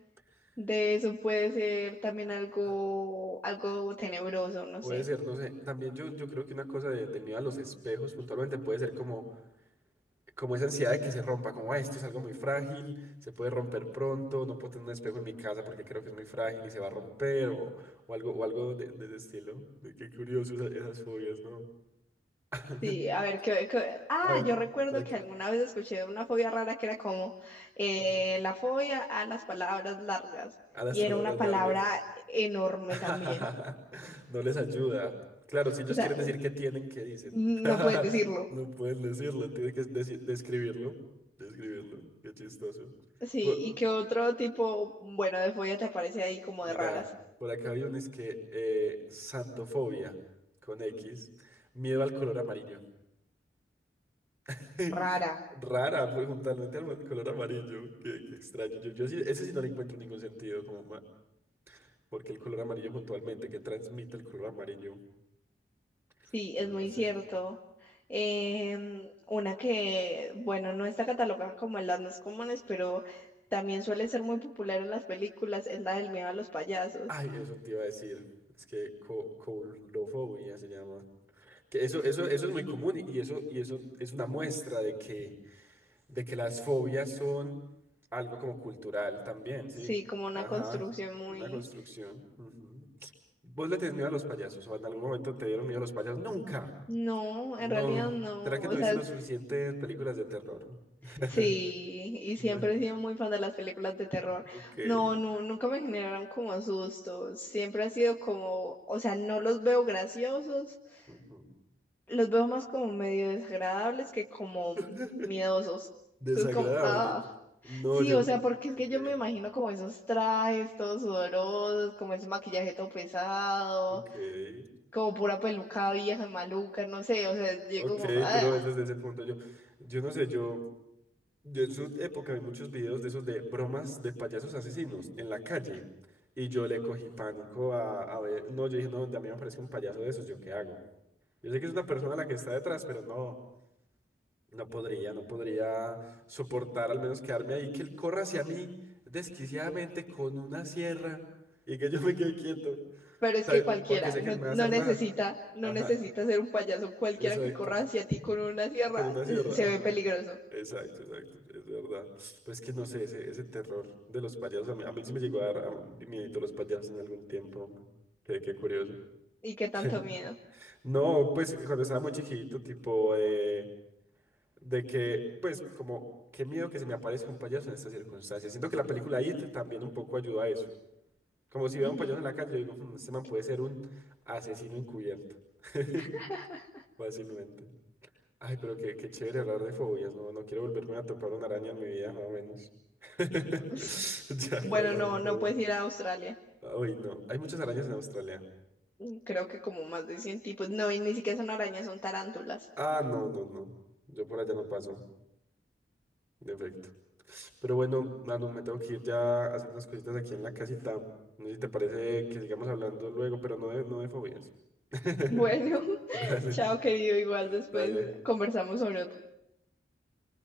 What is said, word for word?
De eso puede ser también algo, algo tenebroso, no Puede sé. ser, no sé. También yo, yo creo que una cosa de, de miedo a los espejos puntualmente puede ser como, como esa ansiedad de que se rompa, como, "Ay, esto es algo muy frágil, se puede romper pronto, no puedo tener un espejo en mi casa porque creo que es muy frágil y se va a romper", o, o algo, o algo de, de ese estilo. De qué curioso esa- esas fobias, ¿no? Sí, a ver, ¿qué, qué- A Ah, ver, yo recuerdo que cuéntame. alguna vez escuché de una fobia rara que era como eh, la fobia a las palabras largas. A las Y era una palabras largas. palabra enorme también. No les ayuda. Claro, si O ellos sea, quieren decir qué tienen, ¿qué dicen? no puedes decirlo. No pueden decirlo, tienen que deci- describirlo. Describirlo. Qué chistoso. Sí, ¿y qué otro tipo, bueno, de fobia te parece ahí como de Mira, raras? por acá hay un es que eh, santofobia con X, miedo al color amarillo. Rara. Rara, pues juntarmente al al color amarillo. Qué, qué extraño. Yo, yo sí, ese sí no le encuentro ningún sentido, como ma- porque el color amarillo puntualmente, ¿qué transmite el color amarillo? Sí, es No muy sé. cierto. Em, una que, bueno, no está catalogada como en las más comunes, pero también suele ser muy popular en las películas, es la del miedo a los payasos. Ay, eso te iba a decir. Es que co coulrofobia se llama. Que eso, eso, eso es muy común y y eso, y eso es una muestra de que, de que las fobias son algo como cultural también, ¿sí? Sí, como una Ajá, construcción una muy... construcción. Ujú. ¿Vos le tenés miedo a los payasos o en algún momento te dieron miedo a los payasos? Nunca. No, en realidad No. ¿Será no. que O no viste sea, lo suficientes películas de terror? sí, y No. siempre he sido muy fan de las películas de terror. Ok. No, no, nunca me generaron como sustos. Siempre ha sido como, o sea, no los veo graciosos, Ujú. los veo más como medio desagradables que como miedosos. Es como, Desagradable. ah, No, sí, o yo. sea, porque es que yo me Ok. imagino como esos trajes todos sudorosos, como ese maquillaje todo pesado, Ok. como pura peluca vieja, maluca, no sé, o sea, llego Ok, como, tú lo ves ah, desde ese punto. Yo, yo no sé, yo, yo en su época vi muchos videos de esos de bromas de payasos asesinos en la calle. Y yo le cogí pánico a, a ver. No, yo dije, no, donde a mí me aparece un payaso de esos, ¿yo qué hago? Yo sé que es una persona la que está detrás, pero no, no podría, no podría soportar al menos quedarme ahí, que él corra hacia mí desquiciadamente con una sierra y que yo me quede quieto. O pero es que sea, porque cualquiera, sé que no, me va a no hacer nada. necesita, no Ajá, necesita ser un payaso, cualquiera que exacto. corra hacia ti con una Con sierra una eh, se sierra, ve ajá. peligroso. Exacto, exacto, es verdad. Pues que no sé, ese, ese terror de los payasos, a mí, a mí sí me llegó a dar a- miedito los payasos en algún tiempo. Qué, qué curioso. ¿Y qué tanto miedo? No, pues cuando estaba muy chiquito, tipo de, de que, pues como, qué miedo que se me aparezca un payaso en estas circunstancias. Siento que la película It también un poco ayuda a eso. Como si veo a un payaso en Ujú. la calle, yo digo, "Hmm, este man puede ser un asesino encubierto". Fácilmente. Ay, pero qué, qué chévere hablar de fobias, no, no quiero volverme a topar una araña en mi vida, más o menos. Ya que Bueno, hablamos no, de no fobias. puedes ir a Australia. Ay, no. Hay muchas arañas en Australia. Mm, creo que como más de cien tipos. No, y ni siquiera son arañas, son tarántulas. Ah, no, no, no. Yo por allá no paso, de efecto. Pero bueno, Manu, me tengo que ir ya a hacer unas cositas aquí en la casita. No sé si te parece que sigamos hablando luego, pero no de, no de fobias. Bueno, Dale, chao querido, igual después dale. conversamos sobre otro.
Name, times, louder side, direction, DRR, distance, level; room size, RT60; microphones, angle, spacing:
voice 1, 0.6-5.0 22.8-30.5 30.9-32.0 32.3-33.5 35.9-36.3 37.3-38.4 43.2-47.0 55.0-55.4 66.3-67.6 67.8-77.1 89.9-91.6 96.9-99.0 101.0-111.1 112.1-114.8 115.3-115.9 116.4-117.2 117.6-124.3 124.9-128.5 153.2-160.4 169.4-170.3 181.8-182.1 186.0-186.8 193.7-193.9 194.6-196.3 199.0-202.7 215.3-219.2, left 1 dB, 10° left, 0 dB, 1.8 m, -32 dB
voice 2, 4.8-9.2 10.4-21.6 22.5-23.0 24.2-24.5 24.9-25.0 30.7-31.7 32.9-35.1 35.5-37.4 37.6-38.1 38.5-41.0 41.4-42.9 43.4-43.6 46.6-47.0 47.4-50.2 50.6-52.8 54.5-55.2 55.5-61.0 61.7-61.8 62.1-65.0 66.6-67.1 77.1-78.2 78.7-81.0 81.4-85.7 86.1-87.6 88.1-89.9 90.3-90.8 91.3-93.1 93.4-96.7 97.6-98.1 98.4-100.7 101.0-101.5 102.4-102.6 104.5-105.1 111.1-111.4 114.8-115.3 116.2-117.2 117.6-118.2 118.9-119.1 123.9-124.7 127.8-130.6 131.4-135.8 136.4-140.8 141.4-143.3 144.5-148.7 149.1-151.2 151.7-153.2 153.5-155.0 155.6-155.9 157.2-157.7 159.0-159.9 160.5-167.8 168.3-169.0 169.7-170.0 170.5-173.7 174.6-176.0 176.3-180.7 181.5-183.9 184.3-185.2 185.6-186.2 187.0-187.7 188.4-192.7 193.0-195.5 196.6-198.4 202.8-203.7 204.1-205.0 206.4-206.8 207.3-211.1 211.4-214.4 214.9-215.5 216.1-216.6 217.4-218.1, equal, 15° right, 2 dB, 5.5 m, -35 dB
28.5 x 25.5 x 5.9 m, 0.78 s
head